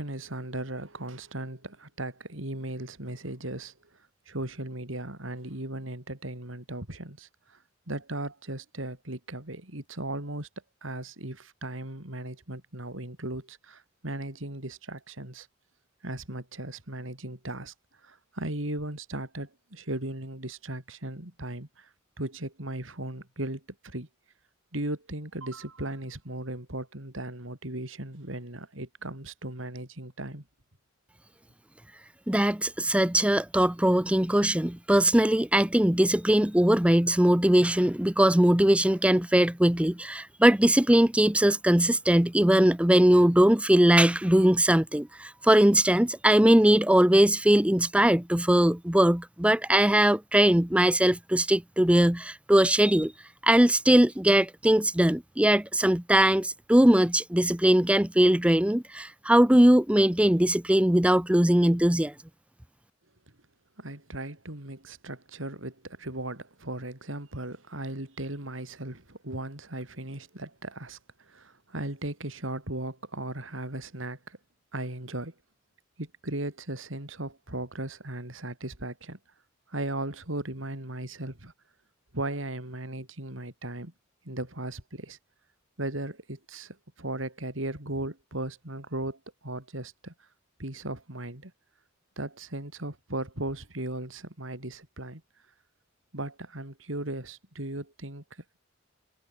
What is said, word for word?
is under constant attack. Emails, messages, social media, and even entertainment options that are just a click away. It's almost as if time management now includes managing distractions as much as managing tasks. I even started scheduling distraction time to check my phone guilt free. Do you think discipline is more important than motivation when uh, it comes to managing time? That's such a thought provoking question. Personally, I think discipline overrides motivation because motivation can fade quickly, but discipline keeps us consistent even when you don't feel like doing something. For instance, I may need always feel inspired to for work, but I have trained myself to stick to the to a schedule. I'll still get things done. Yet sometimes too much discipline can feel draining. How do you maintain discipline without losing enthusiasm? I try to mix structure with reward. For example, I'll tell myself once I finish that task, I'll take a short walk or have a snack I enjoy. It creates a sense of progress and satisfaction. I also remind myself why I am managing my time in the first place, whether it's for a career goal, personal growth, or just peace of mind. That sense of purpose fuels my discipline. But I'm curious, do you think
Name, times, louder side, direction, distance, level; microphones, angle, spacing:
voice 1, 0.0-3.7 4.3-7.6 7.9-10.5 10.8-15.5 16.0-17.7 18.0-21.9 22.2-24.1 24.7-30.4 63.8-74.4 74.7-75.3 76.0-79.2 79.7-81.5 82.1-83.9 84.2-85.2 85.8-90.1 90.6-91.5 92.2-95.2 96.1-98.6, right 1 dB, 80° right, 4.5 m, -37 dB
voice 2, 32.3-53.1 53.4-62.1, right 1 dB, 5° right, 0.7 m, -21 dB
head